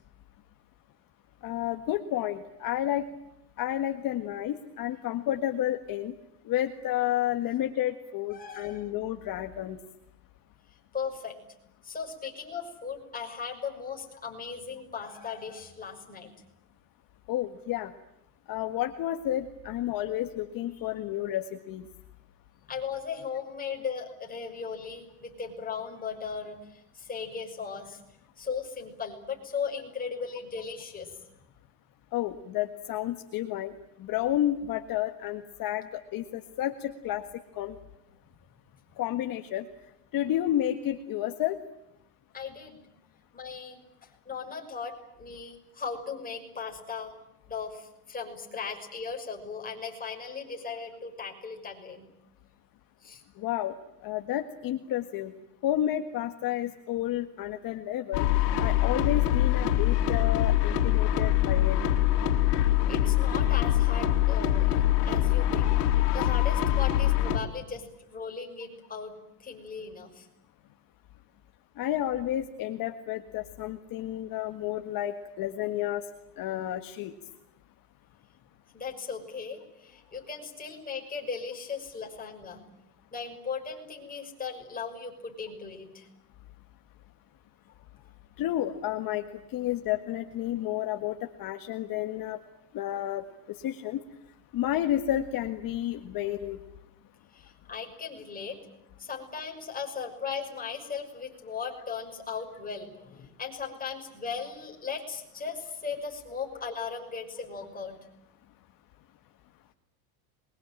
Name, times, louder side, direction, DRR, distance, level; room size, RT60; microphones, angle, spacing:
voice 1, 1.4-3.0 3.6-6.2 6.4-9.8 17.3-17.9 18.5-21.9 32.1-33.7 34.0-37.3 37.6-37.8 39.0-39.7 40.1-41.6 53.4-53.8 54.0-55.3 55.6-58.3 58.6-61.8 71.8-76.0 76.4-77.1 88.4-92.4 92.7-94.0 94.5-96.6, left 12 dB, 45° left, 6 dB, 1.8 m, -31 dB
voice 2, 8.3-8.9 10.9-11.4 11.8-16.3 22.7-28.0 28.4-31.2 42.3-42.8 43.3-47.1 47.5-52.1 53.0-53.2 62.9-65.7 66.1-70.3 78.7-82.7 83.1-86.1 97.3-98.6 99.0-108.0, left 6 dB, 20° left, 1 dB, 6.1 m, -37 dB
sound 1, 58.1-67.4, left 12 dB, 90° left, 3.0 m, -24 dB
27.0 x 22.5 x 9.0 m, 0.83 s
supercardioid pair, 130°, 46 cm